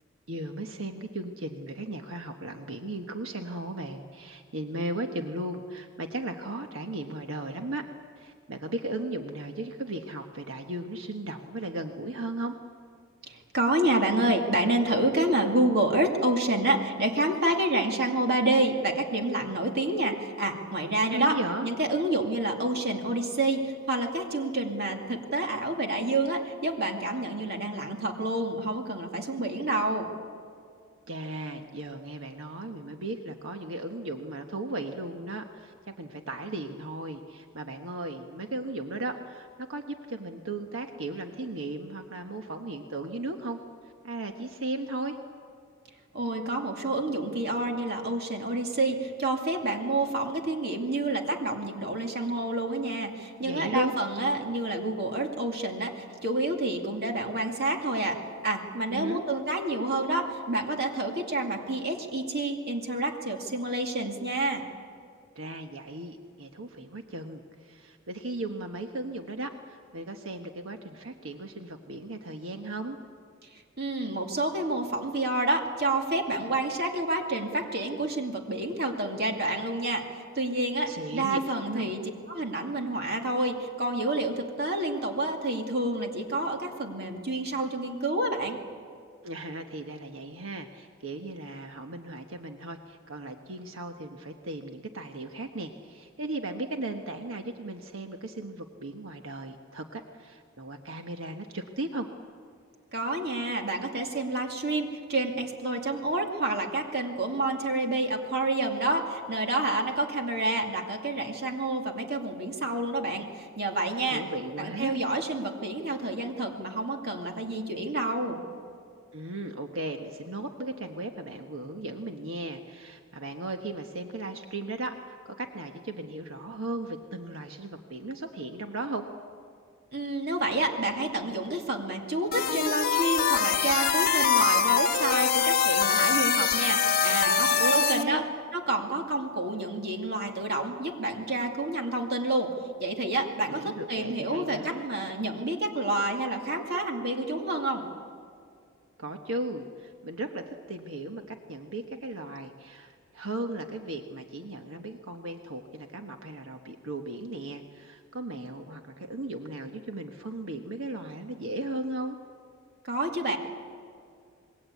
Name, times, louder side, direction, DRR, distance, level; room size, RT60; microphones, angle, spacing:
voice 1, 0.3-7.8 8.2-12.5 21.1-21.7 31.1-43.6 43.8-45.2 53.4-53.9 58.9-59.2 65.3-73.0 80.9-81.4 81.7-81.9 89.2-102.1 114.1-114.9 119.1-129.1 137.6-138.3 143.5-144.9 149.0-162.2, right 2 dB, 70° right, 5 dB, 1.3 m, -36 dB
voice 2, 13.3-21.4 21.6-30.1 46.1-58.1 58.4-64.6 73.5-80.0 80.4-82.0 82.3-88.6 102.9-114.2 114.6-118.4 129.9-138.2 138.5-142.5 142.8-143.6 143.9-147.9 162.8-163.4, right 2 dB, 50° right, 2 dB, 2.5 m, -28 dB
sound 1, 132.3-138.0, left 6 dB, 45° left, 1.3 m, -23 dB
27.0 x 21.5 x 8.4 m, 2.3 s
head